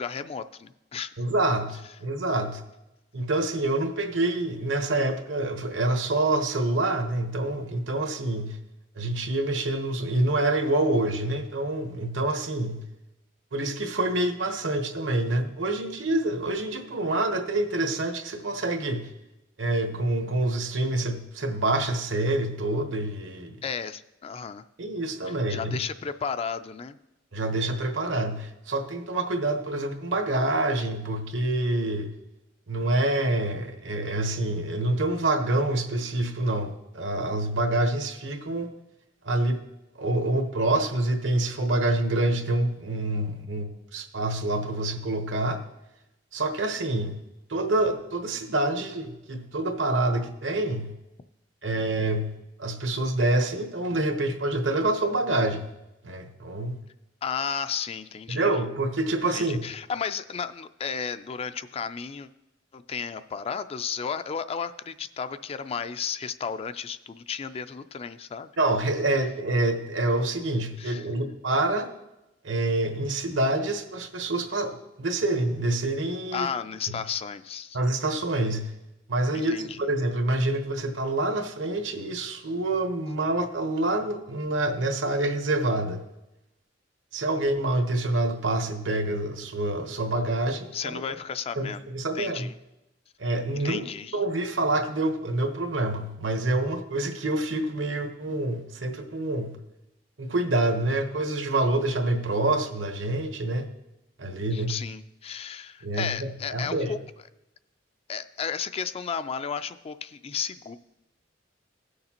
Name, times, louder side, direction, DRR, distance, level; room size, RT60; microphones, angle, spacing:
voice 1, 0.0-1.1 23.6-24.7 25.3-27.0 57.2-58.5 59.3-62.3 62.7-68.5 70.8-71.1 76.3-77.8 79.3-79.9 90.7-91.9 92.1-92.5 93.5-94.2 104.5-107.0 108.1-110.8, left 6 dB, 30° left, 12 dB, 0.3 m, -33 dB
voice 2, 1.2-2.6 3.1-8.6 9.0-12.8 13.5-19.1 19.6-23.6 24.8-25.8 27.3-32.1 32.7-38.7 39.2-39.6 40.0-45.6 46.3-47.1 47.5-50.9 51.6-52.3 52.6-55.6 56.0-56.8 58.3-59.6 68.6-71.9 72.4-76.5 77.7-78.7 79.1-86.0 87.1-91.0 91.6-92.5 93.2-93.8 94.1-99.6 100.2-103.7 104.2-104.8 105.8-106.9, right 2 dB, 80° right, 6 dB, 1.1 m, -27 dB
16.5 x 6.6 x 2.9 m, 0.93 s
head